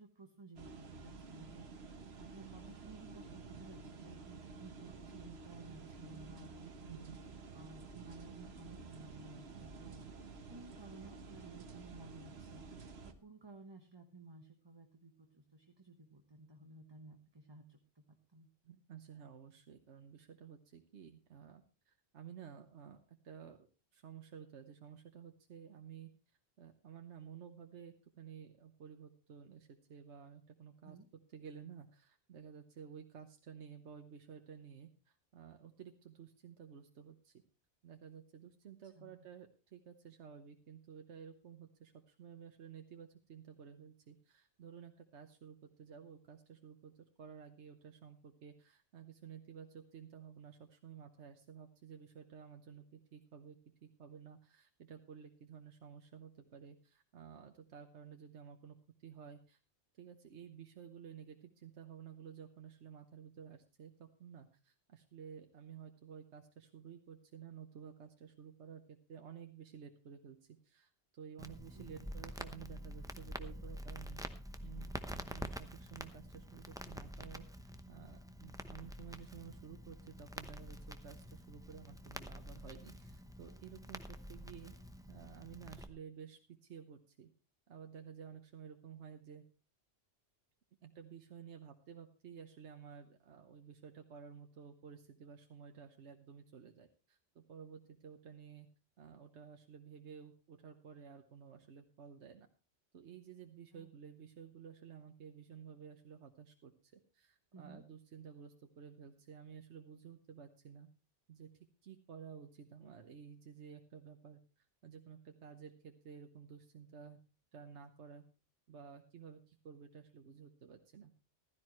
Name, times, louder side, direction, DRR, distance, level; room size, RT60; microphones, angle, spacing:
voice 1, 0.0-7.1 7.5-10.0 10.5-12.7 13.0-18.0 18.3-18.5 30.8-31.1 38.9-39.3 71.7-72.1 103.7-103.9 107.5-107.9, right 3 dB, 25° right, 3 dB, 1.2 m, -55 dB
sound 1, 0.6-13.1, right 4 dB, 65° right, 1.4 m, -51 dB
voice 2, 6.9-7.2 18.6-23.0 23.2-23.6 23.9-26.1 26.6-31.0 31.3-37.3 37.8-46.9 47.2-59.6 59.9-70.4 70.6-84.7 85.1-87.3 87.7-89.4 90.8-98.7 99.0-102.5 102.9-110.9 111.3-111.5 111.8-117.2 117.5-118.2 118.7-121.1, right 7 dB, 85° right, 5 dB, 1.3 m, -53 dB
Crackle, 71.4-85.9, equal, 5° right, 0.7 m, -47 dB
15.5 x 13.0 x 3.1 m, 0.32 s
omnidirectional pair, 1.1 m